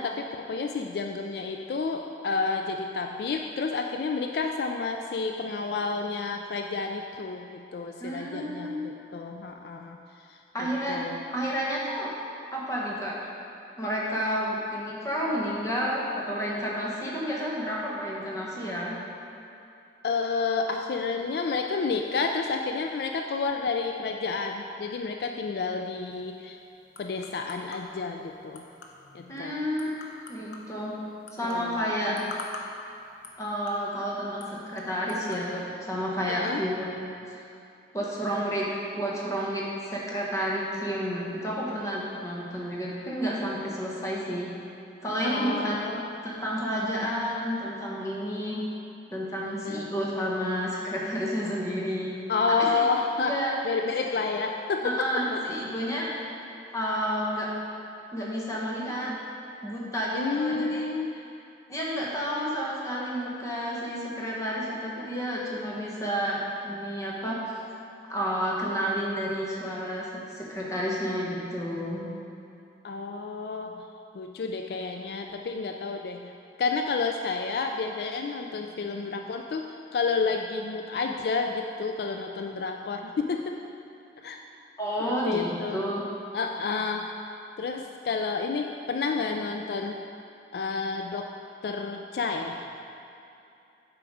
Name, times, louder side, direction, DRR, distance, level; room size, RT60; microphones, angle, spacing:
voice 1, 0.0-10.0 10.3-11.2 20.0-26.6 27.0-28.6 29.1-29.6 31.4-31.8 32.1-32.3 36.3-36.6 45.2-46.1 49.6-49.8 52.3-55.4 60.1-61.1 72.8-73.9 74.1-76.3 76.6-83.6 84.2-84.4 85.0-85.8 86.3-87.1 87.6-90.0 90.5-91.3 91.6-92.7, left 4 dB, 60° left, 4 dB, 0.3 m, -30 dB
voice 2, 8.0-8.9 10.5-11.0 11.3-12.1 12.5-13.2 13.8-19.0 29.3-30.9 31.3-32.2 33.4-37.1 37.9-38.7 38.9-44.5 45.0-48.6 49.1-52.1 52.5-52.8 53.2-53.5 54.8-56.1 56.7-57.5 58.1-59.1 59.6-60.9 61.1-61.2 61.7-67.4 68.1-72.1 84.8-86.0, equal, 15° left, -5 dB, 1.1 m, -30 dB
sound 1, 26.0-35.5, left 2 dB, 80° left, 0.8 m, -47 dB
7.7 x 5.1 x 4.9 m, 2.7 s
head